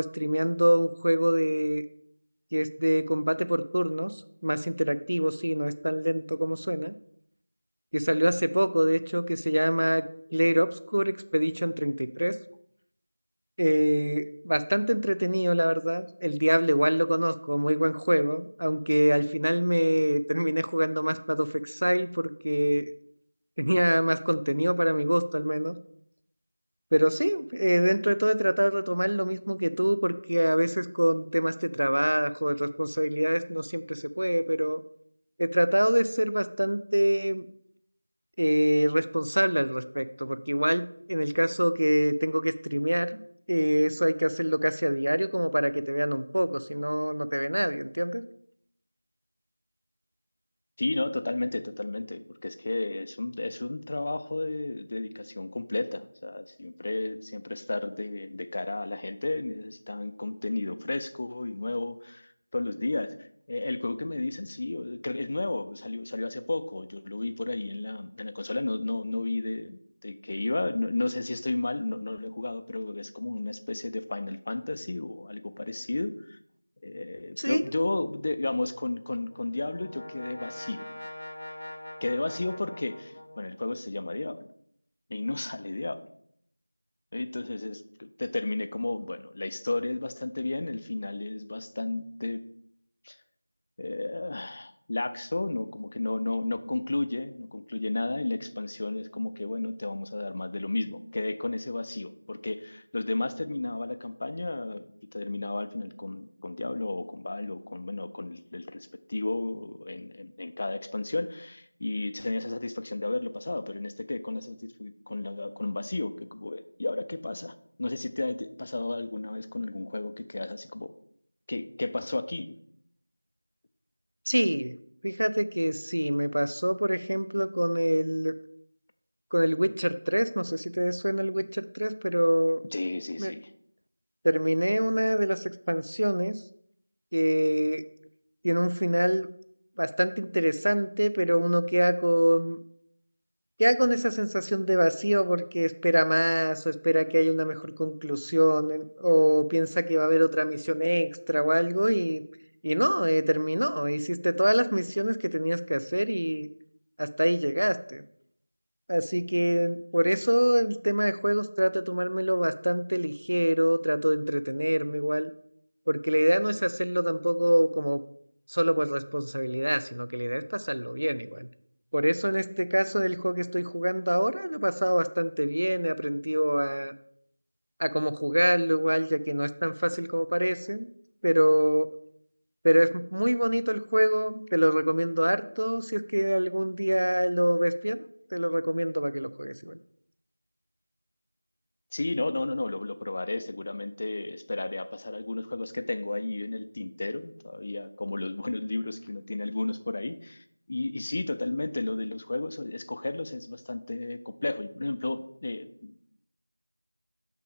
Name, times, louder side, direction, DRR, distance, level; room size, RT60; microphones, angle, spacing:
voice 1, 0.0-1.8 2.5-4.1 4.4-6.9 7.9-10.0 10.3-12.4 13.6-22.9 23.6-25.7 26.9-34.8 35.4-37.5 38.4-43.2 43.5-48.2 77.4-77.6 124.3-124.7 125.0-128.3 129.3-132.6 133.2-133.3 134.2-136.4 137.1-137.8 138.4-139.3 139.8-142.6 143.6-152.2 152.6-156.5 157.0-158.0 158.9-165.3 165.9-168.0 168.5-171.5 171.9-176.9 177.8-180.9 181.2-181.9 182.6-188.0 188.3-189.8, equal, 90° right, 13 dB, 0.5 m, -25 dB
voice 2, 50.8-63.1 63.5-76.4 76.8-80.9 82.0-84.5 85.1-86.1 87.1-92.5 93.0-93.2 93.8-120.9 121.5-122.6 132.7-133.5 191.9-206.1, left 2 dB, 30° left, 11 dB, 0.3 m, -33 dB
Brass instrument, 79.1-83.9, left 1 dB, 65° left, 0.7 m, -43 dB
5.9 x 5.8 x 3.5 m, 0.68 s
figure-of-eight pair, 175°, 0 cm